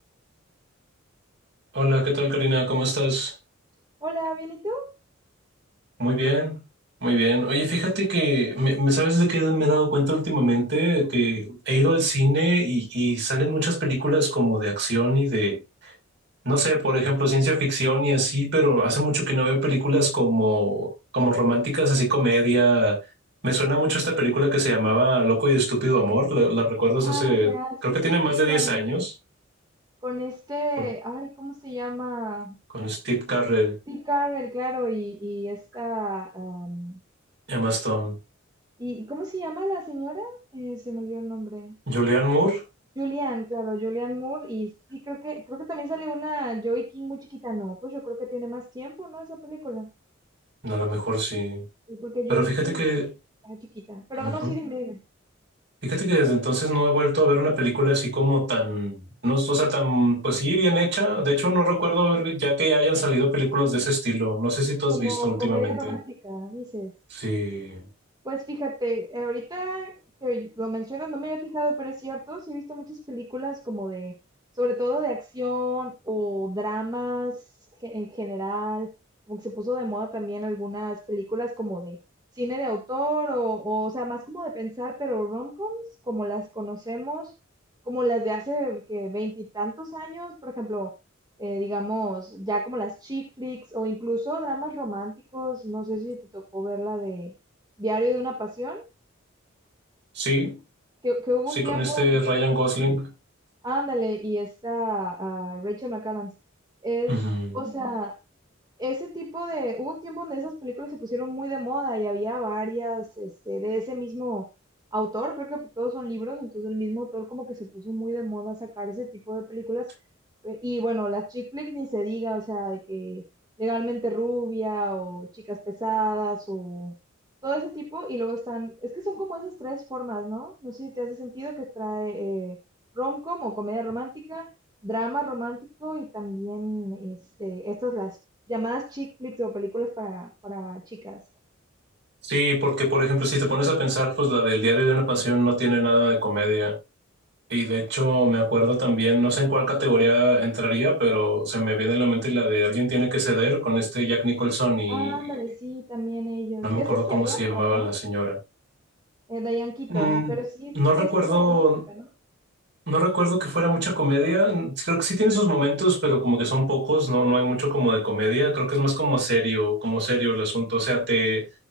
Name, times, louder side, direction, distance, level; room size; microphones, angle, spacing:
voice 1, 1.7-3.3 6.0-6.6 7.0-15.9 16.4-23.0 23.4-27.5 27.8-29.1 30.8-30.9 32.7-33.8 37.5-38.1 41.9-42.6 50.6-51.6 52.3-53.1 54.2-54.5 55.8-59.0 59.2-65.9 67.1-67.8 100.1-100.6 101.6-103.1 107.1-107.5 142.3-146.7 147.5-155.1 156.6-158.4 159.9-160.3 160.7-161.8 162.9-171.4, right 1 dB, 55° right, 6.5 m, -22 dB
voice 2, 4.0-4.9 27.0-27.8 28.0-28.9 30.0-32.5 33.9-37.0 38.8-41.7 43.0-49.9 51.9-52.8 53.4-53.6 53.9-55.0 64.9-66.9 68.2-74.1 74.5-77.4 77.8-78.9 79.3-82.0 82.3-87.3 87.9-90.9 91.4-97.3 97.8-98.8 101.0-102.4 103.6-106.3 106.8-107.2 107.5-108.1 108.8-114.5 114.9-119.9 120.4-123.2 123.6-126.9 127.4-132.6 132.9-134.5 134.8-138.2 138.5-141.2 154.9-157.9 159.3-161.7, right 1 dB, 20° right, 1.6 m, -30 dB
16.0 x 7.0 x 2.7 m
head